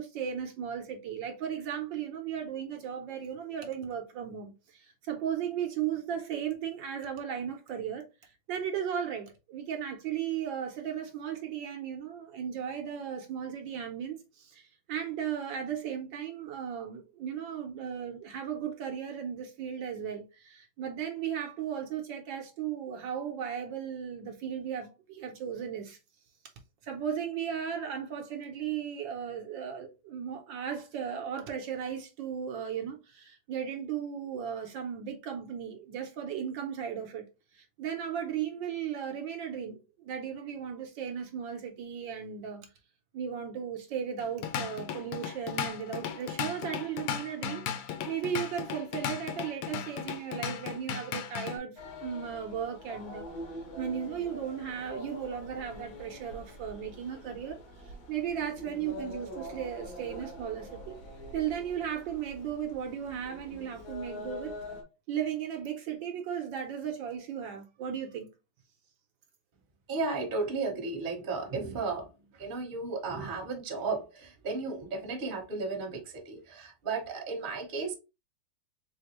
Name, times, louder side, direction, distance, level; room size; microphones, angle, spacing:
voice 1, 0.0-26.0 26.8-37.2 37.5-42.7 43.1-53.3 53.8-57.6 57.8-61.0 61.3-64.6 65.1-68.3, right 8 dB, 75° right, 1.3 m, -36 dB
Drum kit / Drum, 44.2-51.6, left 8 dB, 85° left, 1.5 m, -36 dB
sound 1, 51.8-64.8, left 1 dB, 55° left, 1.3 m, -45 dB
voice 2, 69.9-78.0, right 3 dB, 35° right, 0.9 m, -34 dB
3.6 x 3.5 x 2.9 m
omnidirectional pair, 2.2 m